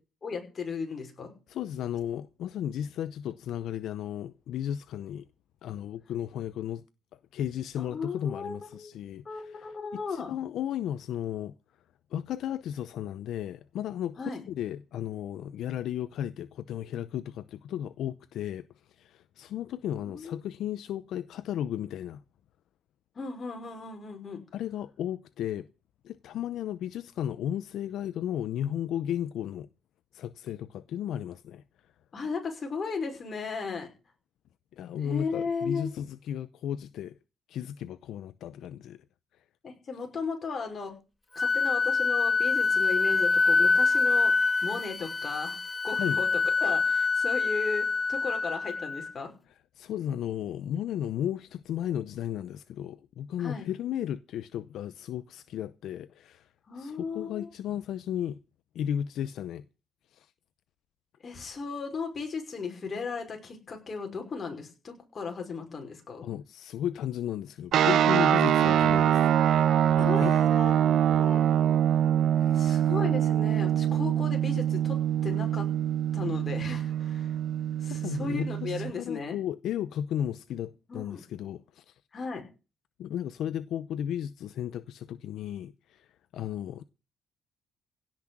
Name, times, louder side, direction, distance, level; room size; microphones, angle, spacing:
voice 1, 0.2-1.3 7.8-8.9 9.3-10.4 14.2-14.4 20.0-20.4 23.2-24.4 32.1-33.9 35.0-35.9 39.6-40.9 41.4-44.3 44.6-45.6 45.8-46.3 46.6-49.3 53.4-53.7 56.7-57.5 61.2-66.3 68.2-68.4 69.9-71.4 72.5-75.7 76.1-77.3 77.8-79.4 80.9-81.2 82.1-82.4, left 5 dB, 35° left, 5.6 m, -36 dB
voice 2, 1.5-5.3 5.6-6.8 7.3-11.5 12.1-14.2 14.5-18.6 19.0-22.2 24.5-25.7 26.0-29.7 30.1-31.6 34.7-37.1 37.5-39.0 46.0-46.2 49.8-56.5 56.7-58.4 58.7-59.6 60.1-60.3 66.2-69.3 70.0-70.4 72.4-72.7 77.9-82.0 83.0-86.1 86.3-86.8, left 10 dB, 70° left, 0.7 m, -34 dB
Wind instrument woodwind instrument, 41.4-49.1, left 4 dB, 20° left, 0.6 m, -25 dB
sound 1, 67.7-78.9, right 10 dB, 70° right, 0.9 m, -24 dB
16.5 x 6.1 x 8.6 m
cardioid pair, 140°, 0 cm